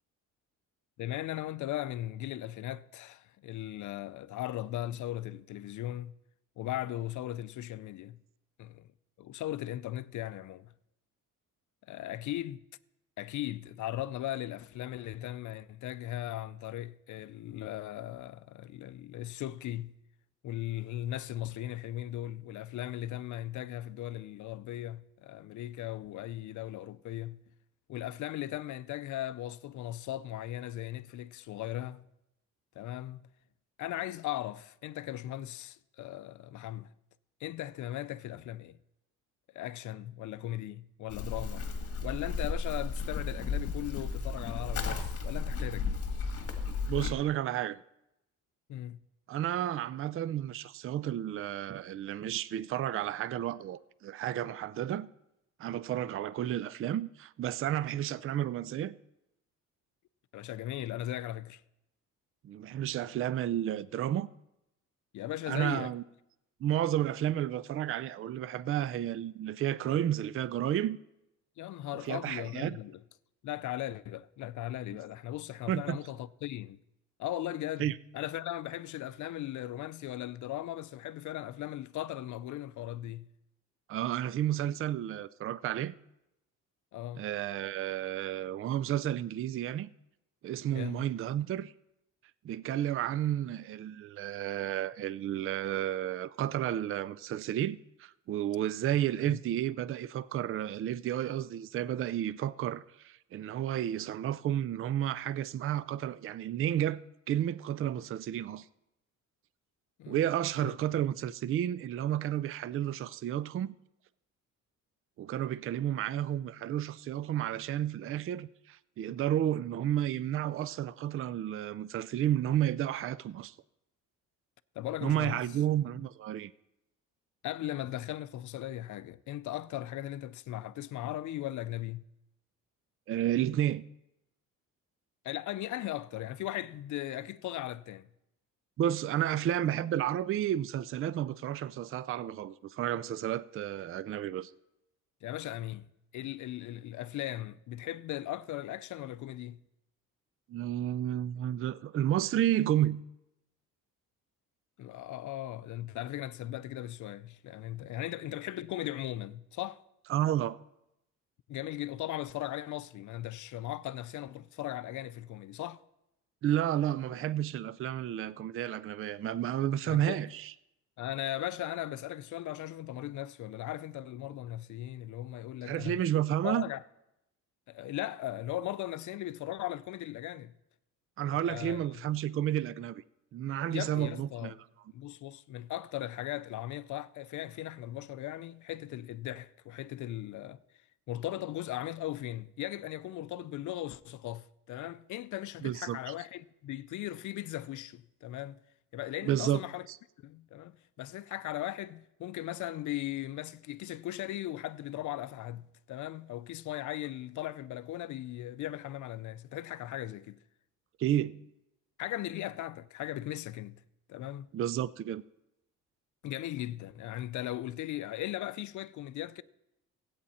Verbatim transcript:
بما ان انا وانت بقى من جيل الالفينات اللي اتعرض بقى لثورة التلفزيون وبعده ثورة السوشيال ميديا وثورة الانترنت يعني عموما. اكيد اكيد اتعرضنا بقى للافلام اللي تم انتاجها عن طريق ال- ال- السبكي والناس المصريين الحلوين دول، والافلام اللي تم انتاجها في الدول الغربية، امريكا واي دولة اوروبية، والافلام اللي تم انتاجها بواسطة منصات معينة زي نتفليكس وغيرها. تمام. انا عايز اعرف انت كبشمهندس آه، محمد، انت اهتماماتك في الافلام ايه؟ اكشن ولا كوميدي ولا دراما؟ ولا انت يا باشا بتستبعد الاجنبي كله وبتتفرج على العربي بس؟ ولا انت حكايتك ايه؟ بص اقول لك على حاجه. امم. انا عامه من الشخصيات ال- اللي مش بيتفرج على حاجه الوقت حاجه محدده. انا بتفرج على كل الافلام، بس انا ما بحبش الافلام الرومانسيه. يا باشا جميل، انا زيك على فكره. ما بحبش افلام الدراما. يا باشا انا زيك. معظم الافلام اللي بتفرج عليها او اللي بحبها هي اللي فيها كرايمز، اللي فيها جرائم يا وفيها نهار تحقيقات. ابيض. لا تعالى لي بقى، لا تعالى لي بقى، ده احنا بص احنا طلعنا متطابقين. اه والله بجد، ايوه. انا فعلا ما بحبش الافلام الرومانسي ولا الدراما، بس بحب فعلا افلام القتله المأجورين والحوارات دي. اه انا في مسلسل اتفرجت عليه، اه. آه وهو مسلسل انجليزي يعني، اسمه جامد. مايند هانتر. بيتكلم عن ال ال القتلة المتسلسلين، و- وازاي الاف دي اي بدأ يفكر، الاف دي اي قصدي، ازاي بدأ يفكر ان هو يصنفهم ان هم حاجة اسمها قتلة، يعني منين جت كلمة قتلة متسلسلين اصلا. مم. وايه اشهر القتلة المتسلسلين اللي هم كانوا بيحللوا شخصياتهم، وكانوا بيتكلموا معاهم ويحللوا شخصياتهم علشان في الاخر يقدروا ان هم يمنعوا اصلا القتلة المتسلسلين من ان هم يبدأوا حياتهم اصلا، طب اقول لك ان يا هم باشمهندس، يعالجوهم من هم صغيرين. قبل ما تدخلني في تفاصيل اي حاجه، انت اكتر الحاجات اللي انت بتسمعها بتسمع عربي ولا اجنبي؟ آه الاثنين. أي لا، أنهي أنهي أكتر؟ يعني في واحد آه، أكيد طاغي على التاني. بص انا افلام بحب العربي، مسلسلات ما بتفرجش على مسلسلات عربي خالص، بتفرج على مسلسلات آه اجنبي بس. يا باشا أمين، ال ال ال الأفلام بتحب الأكتر الأكشن ولا الكوميدي؟ مم، المصري كوميدي. آه آه ده أنت على فكرة أنت سبقت كده بالسؤال، يعني أنت يعني أنت أنت بتحب الكوميدي عموما صح؟ اه. جميل جدا، وطبعا بتتفرج عليه مصري، ما أنتش معقد نفسيا وبتروح تتفرج على الأجانب في الكوميدي صح؟ لا لا، ما بحبش الافلام الكوميديه الاجنبيه، ما, ما ما أكيد. بفهمهاش. أنا يا باشا أنا بسألك السؤال ده عشان أشوف أنت مريض نفسي ولا لا. عارف أنت المرضى النفسيين اللي هم يقول لك عارف ليه أنا مش بتفرج بفهمها؟ على، لا اللي هو المرضى النفسيين اللي بيتفرجوا على الكوميدي الأجانب. انا هقول لك ليه ما بفهمش الكوميدي الاجنبي. انا عندي يا ابني يا سبب مقنع اسطى، ده. بص بص، من اكتر الحاجات العميقه في فينا احنا البشر، يعني حته ال- الضحك وحته ال- مرتبطه بجزء عميق قوي فين، يجب ان يكون مرتبط باللغه والثقافه. تمام، انت مش هتضحك على بالظبط. واحد بيطير فيه بيتزا في وشه. تمام، يبقى لان انت اصلا ما حواليك بالظبط. بيتزا. تمام، بس تضحك على واحد ممكن مثلا بيمسك كيس الكشري وحد بيضربه على قفا حد، تمام، او كيس ميه عيل طالع في البلكونه بي... بيعمل حمام على الناس، انت هتضحك على حاجه زي كده. اكيد. حاجه من البيئه بتاعتك، حاجه بتمسك انت. تمام. بالظبط كده. جميل جدا، يعني انت لو قلت لي الا بقى في شويه كوميديات كده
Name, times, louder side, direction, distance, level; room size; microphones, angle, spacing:
voice 1, 1.0-6.1 6.6-8.2 8.6-8.9 9.2-10.7 11.9-12.6 13.2-20.0 20.4-27.4 27.9-32.0 32.8-33.3 33.8-36.9 37.4-38.8 39.5-41.7 42.0-46.0 48.7-49.0 60.3-61.6 65.1-65.9 71.6-73.0 73.4-76.8 77.2-83.3 86.9-87.3 90.7-91.1 99.2-99.4 110.0-110.2 110.6-110.7 124.8-125.5 127.4-132.1 135.2-138.1 145.2-149.6 154.8-159.8 161.5-165.8 169.9-170.2 171.0-176.0 176.4-176.8 177.7-180.5 181.3-182.0 183.7-184.5 184.9-190.6 191.1-198.6 198.9-199.9 200.2-210.4 212.0-213.8 214.1-214.5 216.2-219.4, left 14 dB, 65° left, 0.5 m, -38 dB
Livestock farm animals working animals, 41.1-47.1, left 4 dB, 45° left, 1.6 m, -34 dB
voice 2, 46.9-47.8 49.3-55.1 55.6-59.0 62.4-64.3 65.5-66.0 66.6-71.0 71.9-72.8 75.7-76.0 77.8-78.0 83.9-85.9 87.2-89.9 90.4-91.7 92.4-107.0 107.3-108.6 110.1-113.7 115.2-123.5 125.0-126.5 133.1-133.8 138.8-144.5 150.5-153.0 160.1-160.6 166.4-170.5 175.6-176.7 181.2-183.0 183.3-184.6 195.6-196.0 199.2-199.6 211.0-211.4 214.5-215.2, right 11 dB, 40° right, 0.4 m, -31 dB
16.5 x 8.7 x 4.2 m
cardioid pair, 105°, 33 cm